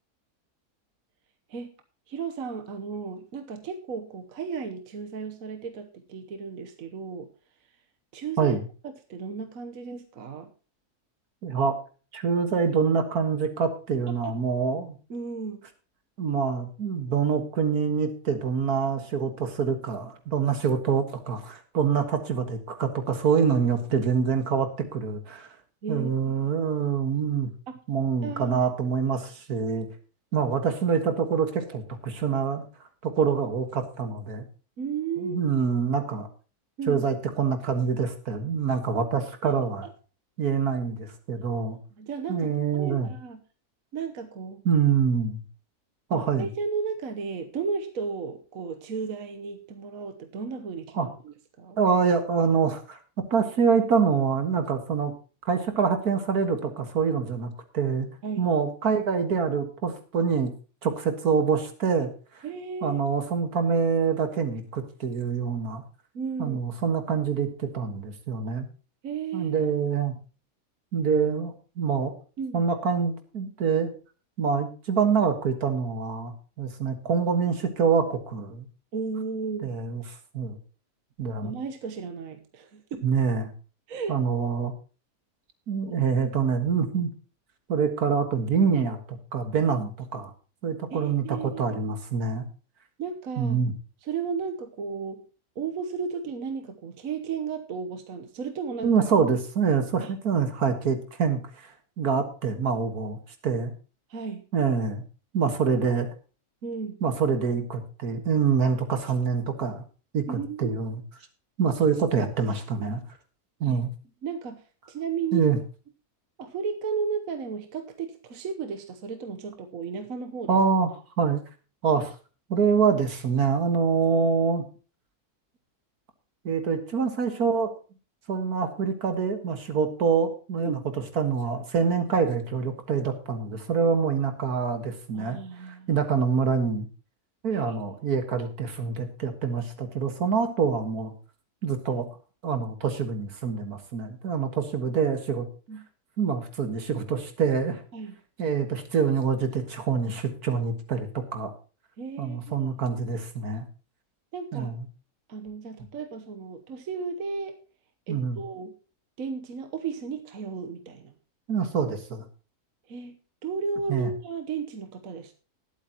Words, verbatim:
え、ヒロさん、あの、なんか結構こう海外に駐在をされてたって聞いてるんですけど、駐在生はい。活ってどんな感じですか？いや、駐在どんな感じかっていうのはもうん。う、まあ、どの国に行ってどんな仕事するか、どんな仕事とか、どんな立場で行くかとか、そういうのによって全然変わってくる、えうーー、ん、あ、もじゃんかなと思いますし、まあ私のいたところ結構特殊なところが多かったので、うーん、うん、なんか、駐うん。在ってこんな感じですって、なんか私からは言えないんですけど、じゃあなんか例えば、ええなんかこう、うん。あ、こう会社はい。の中でどの人をこう駐在に行ってもらおうってどんな風に決めるあ、んですか？あ、いや、あの、私がいたのは、なんかその、会社から派遣されるとかそういうのじゃなくて、はい。もう海外であるポストに直接応募して、えー、あの、そのためだけに行くっていうような、うん。あの、そんな感じで行ってたんですよね。えで、ー、で、まあ、うん。そんな感じで、まあ、一番長くいたのはですね、コンゴ民主共和国おー、です。で、名前しか知らない。ねえ、あの、えっとね、うんそれからあとギニアとかベナンとか、そういうとえころにいたことありー、ますね。なんか、うん。それはなんかこう、応募するときに何かこう、経験があって応募したんです。それともなんうんか、そうですね。それと、はい、経験があって、まあ、応募して、はい、ええ、まあ、それで、うん、まあ、それで行くっていう、うん年とかさんねんとか行くっていうん、う、まあ、そういうことやってましたね。うん。なんか、ちなみに、ええ、アフリカの中でも比較的都市部でした。それともちょっとこう、田舎の方ああ、ですか？はい。あ、これはですね、あのーえっと、一番最初、そんなアフリカで、まあ、仕事のようなことをしたのは、青年海外協力隊だったので、それはもう田舎ですあね。田舎の村に、あ、はい。えあの、家借りて住んでってやってましたけど、その後はもうずっと、あの、都市部に住んでますね。であの、都市部で仕事、まあ、普通に仕事して、はい。えっと、必要に応じて地方に出張に行ったりとか、へあの、そんなえ、感じですね。なんか、うん。あの、じゃあ、例えばその、都市部で、えっうん。と、現地のオフィスに通うみたいな。うんそうです。え、同僚はみんねな現地の方です。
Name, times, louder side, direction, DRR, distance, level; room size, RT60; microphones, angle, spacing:
voice 1, 2.1-7.3 8.1-8.6 8.8-10.5 14.2-14.3 15.1-15.6 25.8-26.5 27.7-27.8 28.2-28.6 34.8-35.5 36.8-37.0 39.4-39.6 42.0-43.4 43.9-44.6 46.1-51.8 58.2-58.5 62.4-63.0 66.1-66.6 69.0-69.6 72.4-72.6 78.9-79.8 81.4-83.0 83.9-84.2 90.9-91.6 93.0-93.6 94.0-95.2 95.6-99.1 100.0-100.1 104.1-104.4 106.6-107.0 110.3-110.8 113.7-113.8 114.2-115.4 116.4-120.6 130.6-130.8 135.1-135.9 137.5-137.7 145.7-145.9 147.9-148.1 152.0-152.7 154.3-154.8 155.3-157.6 158.1-158.7 159.2-161.1 162.9-165.3, right 5 dB, 65° right, 7 dB, 1.4 m, -34 dB
voice 2, 11.4-11.8 12.1-15.0 16.2-25.6 25.9-27.5 27.9-29.9 30.3-32.6 33.0-34.4 35.2-36.3 36.9-39.9 40.4-41.8 42.3-43.1 44.7-45.4 46.1-46.5 50.9-51.1 51.8-53.0 53.3-55.1 55.5-58.1 58.4-60.5 60.8-62.1 62.3-62.5 62.8-65.8 66.4-68.7 69.3-70.2 70.9-72.1 72.5-73.9 74.4-78.7 79.6-80.6 81.2-81.5 83.0-83.5 84.1-84.7 85.7-87.1 87.7-90.3 90.6-92.5 93.4-93.7 98.8-103.7 104.5-105.0 105.3-106.1 107.0-109.8 110.1-111.0 111.6-113.0 113.6-113.9 115.3-115.6 120.5-120.9 121.2-121.4 121.8-122.1 122.5-124.6 126.4-127.7 128.3-130.8 131.1-136.9 137.4-141.1 141.6-142.1 142.4-145.5 146.2-147.8 148.4-151.5 152.2-153.7 154.5-154.9 158.1-158.4 161.5-162.2 163.9-164.1, right 6 dB, 80° right, 7 dB, 2.1 m, -25 dB
20.0 x 8.4 x 2.9 m, 0.36 s
omnidirectional pair, 1.6 m